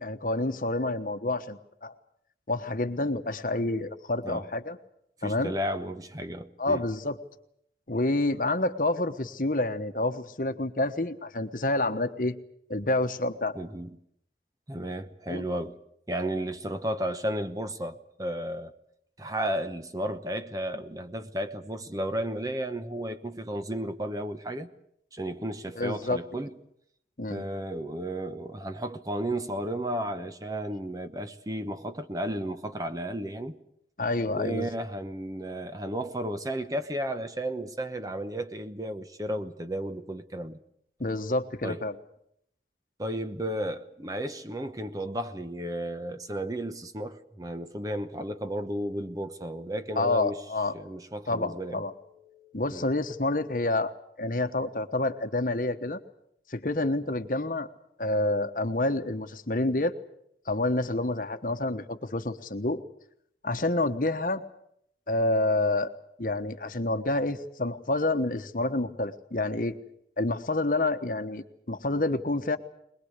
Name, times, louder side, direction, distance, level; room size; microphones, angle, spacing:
voice 1, 0.0-1.9 2.5-4.8 5.2-5.5 6.6-7.2 7.9-12.4 12.7-13.6 15.3-15.4 25.7-26.2 27.2-27.4 34.0-34.7 41.0-41.9 50.0-50.7 51.3-51.9 52.5-53.9 54.2-56.0 56.5-57.7 58.0-59.9 60.5-62.8 63.4-64.4 65.1-65.9 66.2-69.8 70.2-72.6, left 2 dB, 50° left, 1.2 m, -28 dB
voice 2, 5.2-6.8 13.5-14.0 14.7-15.8 16.1-18.7 19.2-24.7 25.1-26.6 27.3-33.6 34.3-40.6 41.6-41.8 43.0-50.4 50.7-51.8 52.2-52.8, right 1 dB, 20° right, 0.9 m, -33 dB
21.5 x 21.5 x 8.2 m
head